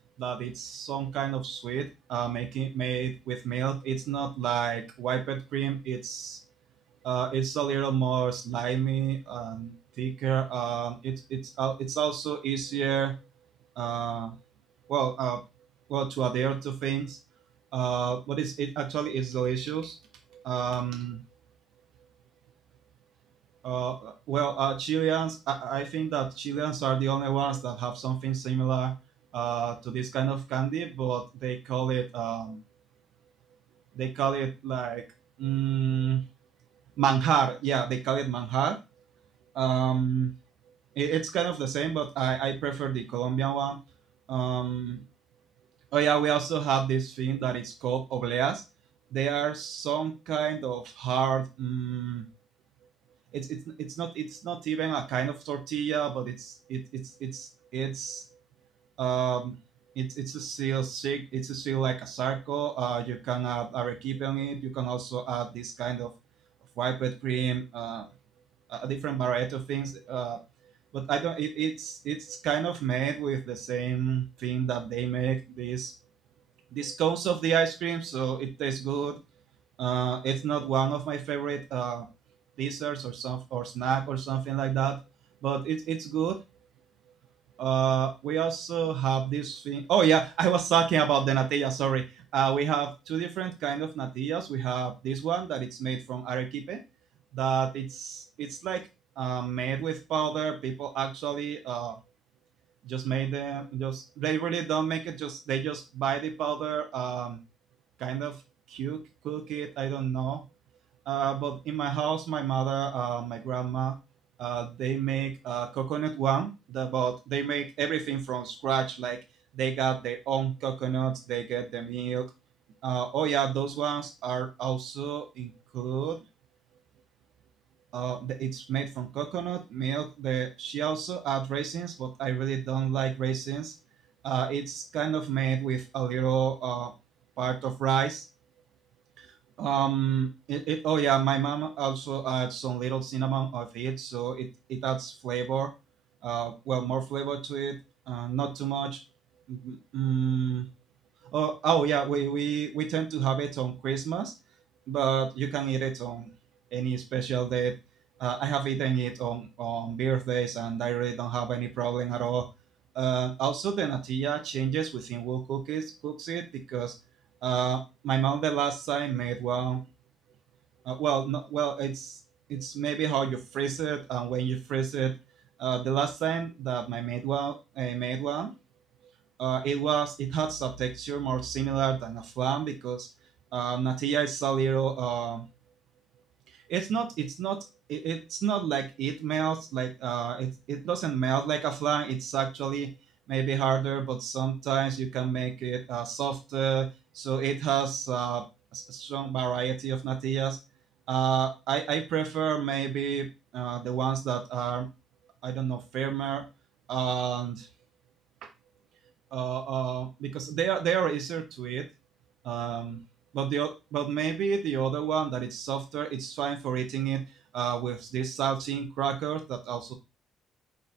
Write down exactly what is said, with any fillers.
that it's some kind of sweet, uh, making made with milk. It's not like whipped cream. It's uh, it's a little more slimy and thicker. Um, it's it's al- it's also easier. Uh, well, uh, well to adhere to things. Uh, but it's it actually is delicious. Um, uh, well, uh, Chileans, I, I think that Chileans are the only ones that have something similar uh, to this kind of candy, but they call it um, they call it like mm, manjar. Yeah, they call it manjar. Um, it, it's kind of the same, but I, I prefer the Colombian one. Um, oh yeah, we also have this thing that is called obleas. They are some kind of hard. Mm, it's it's it's not it's not even a kind of tortilla, but it's it, it's it's it's um it's it's a still sick it's a still like a circle. Uh, you can add arequipe on it. You can also add this kind of, of whipped cream, uh, a different variety of things. Uh, but I don't. It, it's it's kind of made with the same thing that they make this this cones of the ice cream, so it tastes good. Uh, it's not one of my favorite uh, desserts or some or snack or something like that, but it's it's good. Uh, we also have this thing. Oh yeah, I was talking about the natilla. Sorry. Uh, we have two different kind of natillas. We have this one that it's made from arequipe, that it's it's like uh, made with powder. People actually uh, just made them. Just they really don't make it. Just they just buy the powder. Um, kind of cook cook it. I don't know. Uh, but in my house, my mother, uh, my grandma, uh, they make uh, coconut one. The, but they make everything from scratch. Like they got their own coconuts. They get the milk. Uh, oh yeah, those ones are also include. Uh, the, it's made from coconut milk. The she also add raisins, but I really don't like raisins. Uh, it's kind of made with a little uh, part of rice. Um, it, it, oh yeah, my mom also adds some little cinnamon of it, so it, it adds flavor. Uh, well, more flavor to it, uh, not too much. Mm, oh, oh yeah, we, we, we tend to have it on Christmas, but you can eat it on any special day. Uh, I have eaten it on, on birthdays, and I really don't have any problem at all. Uh, also, the natilla changes within who cookies cooks it because uh, my mom the last time made one. Uh, well, no, well, it's it's maybe how you freeze it and when you freeze it. Uh, the last time that my made one uh, made one, uh, it was it had some texture more similar than a flan because uh, natilla is a little. Uh, it's not. It's not. It, it's not like it melts. Like uh, it. It doesn't melt like a flan. It's actually maybe harder, but sometimes you can make it uh, softer. So it has uh, a strong variety of natillas. Uh, I I prefer maybe uh, the ones that are I don't know firmer and uh, uh, because they are they are easier to eat. Um, but the o- but maybe the other one that is softer, it's fine for eating it uh, with these saltine crackers that also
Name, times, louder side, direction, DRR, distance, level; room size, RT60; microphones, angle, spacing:
voice 1, 0.2-6.4 7.0-13.2 13.8-14.4 14.9-15.4 15.9-17.2 17.7-20.0 20.3-21.2 23.6-28.9 29.3-32.6 34.0-35.0 35.4-36.2 37.0-38.8 39.5-40.3 41.0-43.8 44.3-45.0 45.9-48.6 49.1-52.2 53.3-58.2 59.0-59.6 60.0-66.1 66.8-68.1 68.7-70.4 70.9-75.9 76.7-79.2 79.8-82.1 82.6-85.0 85.4-86.4 87.6-96.8 97.3-98.8 99.2-102.0 102.8-107.4 108.0-108.4 108.7-110.4 111.1-114.0 114.4-119.2 119.5-122.2 122.8-126.2 127.9-133.7 134.2-136.9 137.4-138.2 139.2-139.3 139.6-145.7 146.2-147.8 148.1-149.0 149.5-150.7 151.3-154.3 154.9-156.3 156.7-157.7 158.2-162.4 162.9-166.9 167.4-169.8 170.8-172.2 172.5-175.1 175.6-178.5 179.4-183.1 183.5-185.5 186.7-187.6 187.9-192.9 193.3-196.9 197.1-198.5 198.7-200.6 201.1-203.3 203.5-204.9 205.4-206.4 206.9-207.7 208.4-208.5 209.3-211.8 212.4-213.0 213.3-217.2 217.5-219.9, right 8 dB, 80° right, 6 dB, 0.6 m, -29 dB
4.3 x 3.7 x 2.6 m, 0.25 s
cardioid pair, 90°, 0 cm